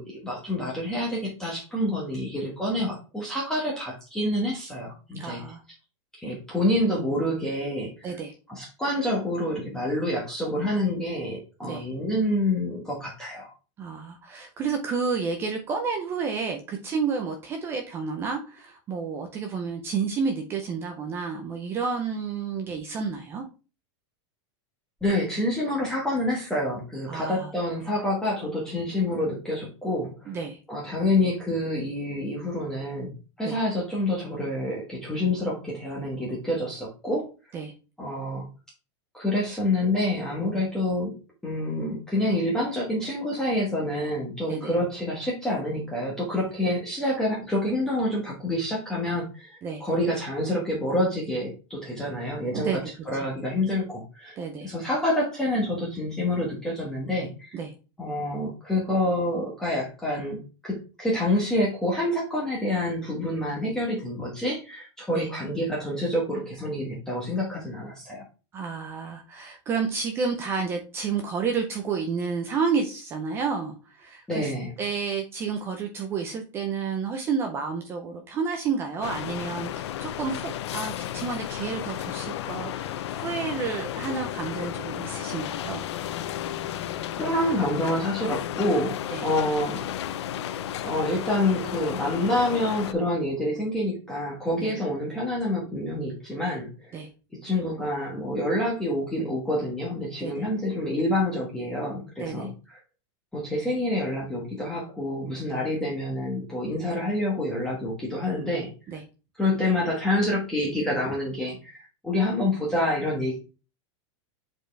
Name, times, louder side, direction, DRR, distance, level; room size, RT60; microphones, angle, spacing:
voice 1, 0.0-5.4 6.2-8.1 8.5-13.5 25.0-30.4 30.7-33.1 33.4-37.3 38.0-38.5 39.1-41.1 41.4-54.3 54.6-57.6 58.0-68.2 74.3-74.7 87.2-89.8 90.8-96.9 97.4-102.8 103.3-108.7 109.4-113.4, left 1 dB, 5° left, -4 dB, 1.2 m, -27 dB
voice 2, 5.1-5.6 8.0-8.3 11.6-11.9 13.8-23.4 27.1-27.5 30.3-30.6 33.4-33.6 37.5-37.7 44.5-44.7 49.6-49.8 52.5-52.8 53.1-53.3 54.4-54.7 57.5-57.7 65.1-65.3 68.5-74.5 74.8-85.9 89.1-89.3 94.6-94.7 96.9-97.1 100.2-100.4 102.2-102.5 105.5-105.6 108.9-109.0, right 5 dB, 15° right, 4 dB, 0.5 m, -30 dB
quarry close up, 79.0-92.9, left 11 dB, 70° left, 0.6 m, -33 dB
7.8 x 4.4 x 3.2 m, 0.32 s
supercardioid pair, 180°, 15 cm